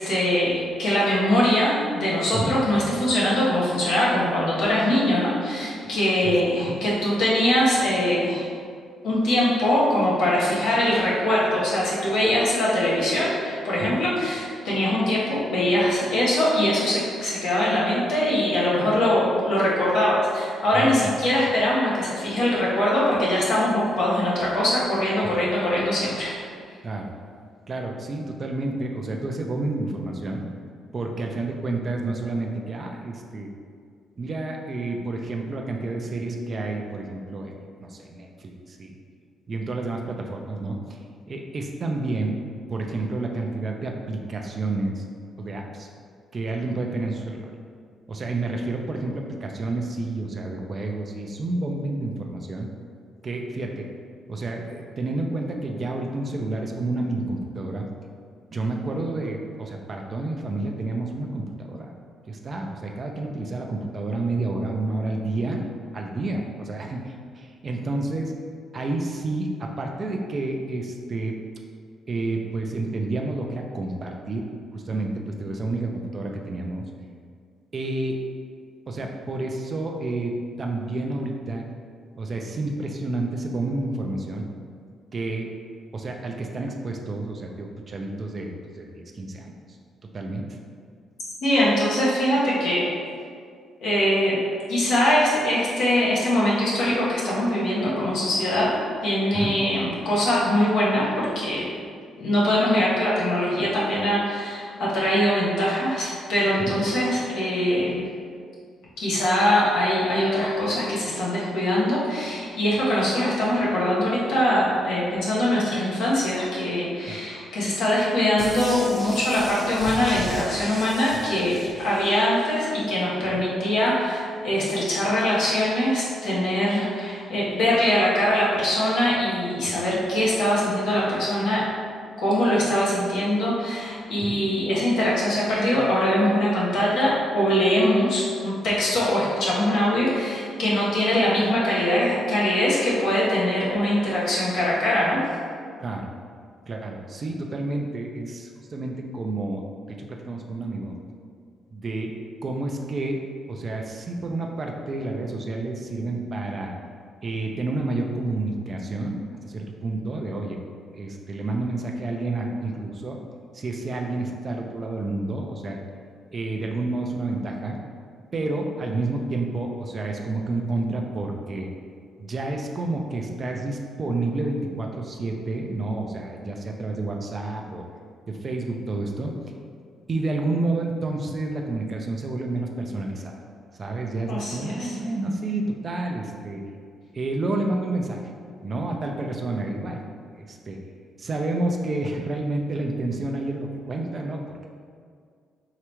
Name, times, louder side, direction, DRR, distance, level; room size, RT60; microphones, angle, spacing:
voice 1, 0.0-8.5 9.0-26.4 91.4-92.9 93.8-94.4 94.7-101.7 102.2-108.0 109.0-131.6 132.2-145.2 184.3-184.9, left 1 dB, 80° left, -7 dB, 1.2 m, -22 dB
voice 2, 2.3-2.8 6.2-6.3 6.7-6.8 13.8-14.0 20.7-21.0 25.2-25.4 26.8-27.1 27.7-30.5 30.9-33.5 34.2-37.6 37.8-38.9 39.5-41.0 41.3-42.4 42.7-45.0 45.4-45.9 46.3-47.5 48.1-52.7 53.2-53.9 54.3-57.8 58.5-61.9 62.3-65.7 65.9-68.3 68.7-71.3 72.1-74.5 74.7-76.8 77.7-78.2 78.9-80.3 80.6-81.6 82.2-84.5 85.1-85.5 85.9-89.5 90.1-90.6 99.3-99.5 106.6-106.8 117.1-117.2 123.3-123.4 129.7-129.8 134.2-134.4 145.8-146.1 146.7-149.6 149.9-151.0 151.7-152.1 152.4-153.2 153.5-156.7 157.2-160.6 160.9-163.2 163.5-165.8 166.3-167.8 168.3-171.7 172.2-177.8 178.3-179.3 180.1-183.4 183.8-186.6 187.1-188.2 188.6-190.0 190.5-190.8 191.2-194.7, right 2 dB, 40° right, 1 dB, 0.5 m, -29 dB
sound 1, 118.4-122.8 123.2-123.3, equal, 10° left, 0.8 m, -37 dB
4.8 x 3.2 x 3.0 m, 2.1 s
cardioid pair, 90°, 0 cm